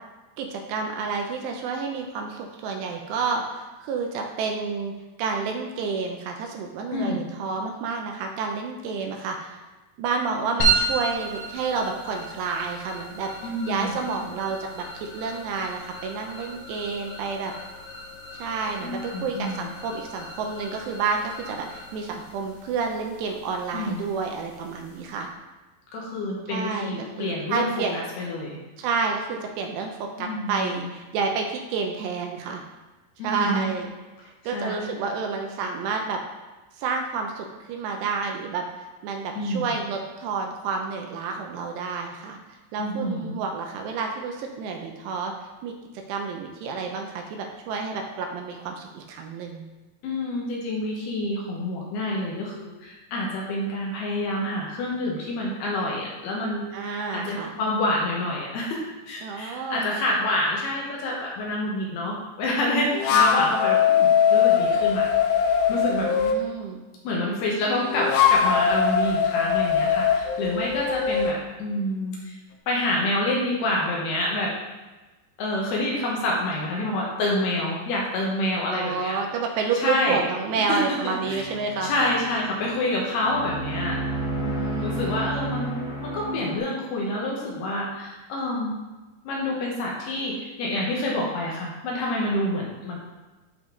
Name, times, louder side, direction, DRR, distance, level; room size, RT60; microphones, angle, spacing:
voice 1, 0.4-4.9 5.2-9.6 10.0-17.5 18.4-25.3 26.5-28.0 28.8-32.6 33.2-33.9 34.4-36.2 36.8-45.3 45.6-45.7 46.1-49.7 56.7-57.6 59.2-60.0 66.1-66.8 78.7-81.9 84.4-85.3, right 4 dB, 80° right, 2 dB, 2.7 m, -30 dB
voice 2, 6.9-7.2 13.4-14.0 18.8-19.7 23.7-24.0 25.9-28.6 30.2-30.9 33.2-33.7 34.5-34.9 39.4-39.8 42.8-43.4 50.0-56.6 57.1-58.8 59.1-65.1 65.4-66.1 67.0-72.4 72.7-74.5 75.4-79.2 79.7-80.2 80.7-81.5 81.8-84.0 84.8-88.7 89.2-93.0, left 1 dB, 70° left, -3 dB, 2.9 m, -28 dB
sound 1, 10.6-25.3, right 3 dB, 55° left, 1.9 m, -34 dB
sound 2, 62.9-66.4 67.7-71.4, left 7 dB, 90° left, 3.1 m, -21 dB
sound 3, 81.2-86.6, right 2 dB, 25° left, 2.1 m, -32 dB
11.5 x 4.0 x 3.8 m, 1.2 s
omnidirectional pair, 5.2 m